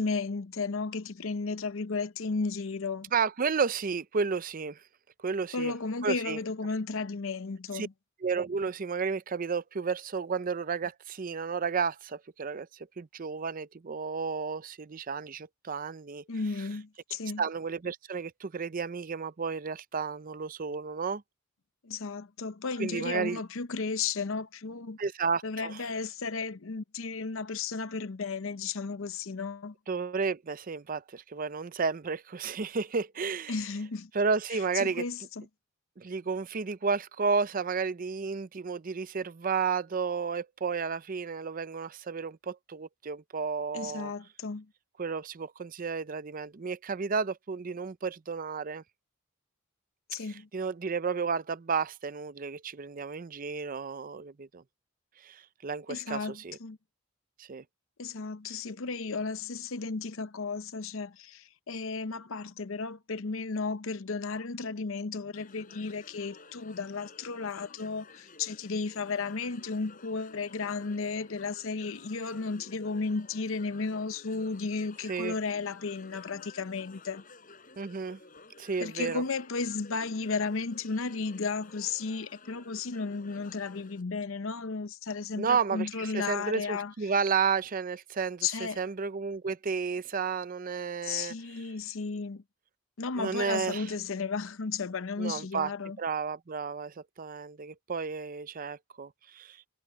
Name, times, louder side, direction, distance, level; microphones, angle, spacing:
voice 1, 0.0-3.1 5.5-7.9 16.3-17.4 21.8-25.0 25.4-29.7 33.5-34.1 34.7-35.4 43.7-44.7 50.1-50.5 55.9-56.8 58.0-77.2 78.8-86.9 88.4-88.8 91.0-92.4 93.0-96.0, left 4 dB, 65° left, 0.7 m, -34 dB
voice 2, 3.1-4.8 5.2-5.7 6.0-6.4 7.7-7.9 8.2-16.2 17.4-21.2 22.8-23.4 25.0-25.8 29.9-33.5 34.1-35.0 36.0-44.1 45.0-48.8 50.2-54.6 55.2-56.6 57.4-57.6 75.1-75.4 77.8-78.2 78.6-79.2 85.4-91.3 93.2-93.9 95.2-95.7 96.0-99.6, right 5 dB, 40° right, 0.5 m, -32 dB
sound 1, 65.3-84.0, left 4 dB, 40° left, 5.0 m, -53 dB
head